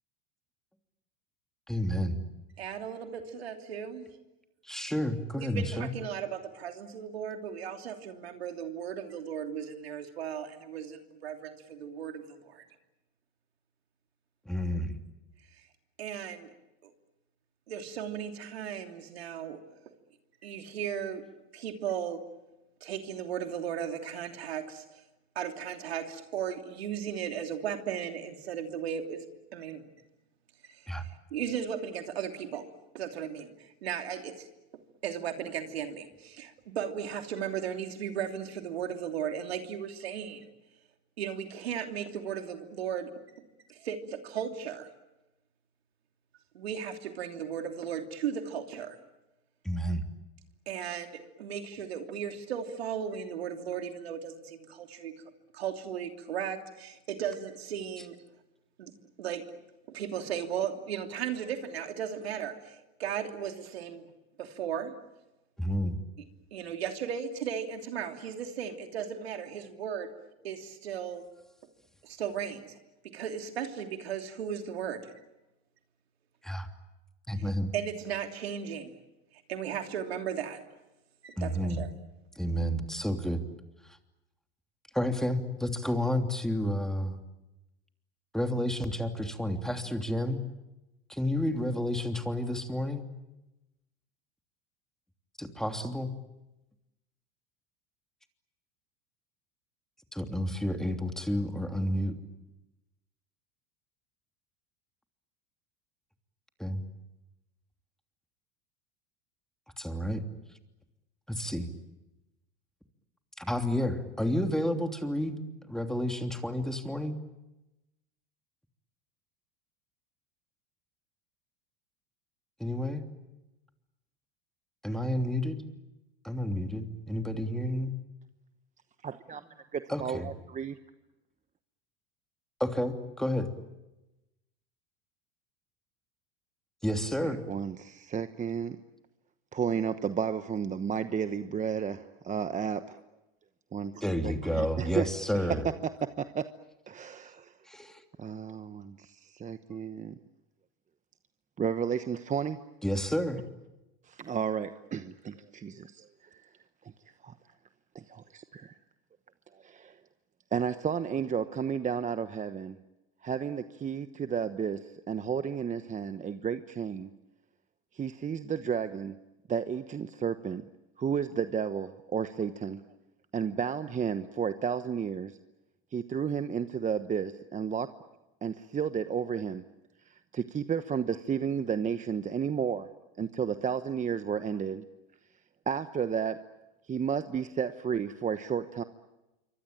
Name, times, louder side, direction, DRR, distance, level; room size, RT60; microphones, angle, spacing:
voice 1, 1.7-2.2 4.6-5.9 14.4-15.0 30.9-31.0 49.6-50.1 65.6-66.0 76.4-76.7 77.3-77.7 81.4-81.8 82.4-83.4 84.9-87.2 88.3-90.4 91.1-93.1 95.4-96.1 100.1-102.1 106.6-106.8 109.8-110.2 111.3-111.7 113.4-115.4 115.7-117.2 122.6-123.0 124.8-125.6 126.2-127.9 129.9-130.3 132.6-133.5 136.8-137.4 144.0-145.7 147.7-148.0 152.8-153.4, equal, ahead, 5 dB, 3.1 m, -30 dB
voice 2, 2.6-4.1 5.4-12.6 15.5-15.6 16.0-16.5 16.8-16.9 17.7-19.6 20.4-22.2 22.8-25.0 25.3-29.9 30.6-34.5 35.0-40.5 41.2-43.1 43.7-44.9 46.5-49.0 50.7-55.1 55.5-58.2 58.8-58.9 59.2-59.5 59.9-64.1 64.4-64.9 66.5-70.1 70.4-71.2 72.0-72.8 73.1-75.1 77.7-79.0 79.5-80.6 81.2-81.9, right 8 dB, 90° right, 5 dB, 3.0 m, -36 dB
voice 3, 129.0-129.4 129.7-130.7 137.5-138.8 139.5-143.0 143.7-145.1 146.2-146.4 146.9-147.5 148.2-150.1 151.6-152.6 154.1-156.5 157.2-157.3 157.9-158.7 159.6-160.0 160.5-162.8 163.2-164.8 165.1-167.1 167.9-169.2 169.5-170.6 171.0-172.8 173.3-175.4 175.9-177.9 178.4-179.6 180.3-182.9 183.2-184.8 185.7-186.4 186.9-188.8, right 7 dB, 25° right, 11 dB, 1.1 m, -32 dB
27.0 x 24.5 x 8.9 m, 0.98 s
hypercardioid pair, 100°, 30 cm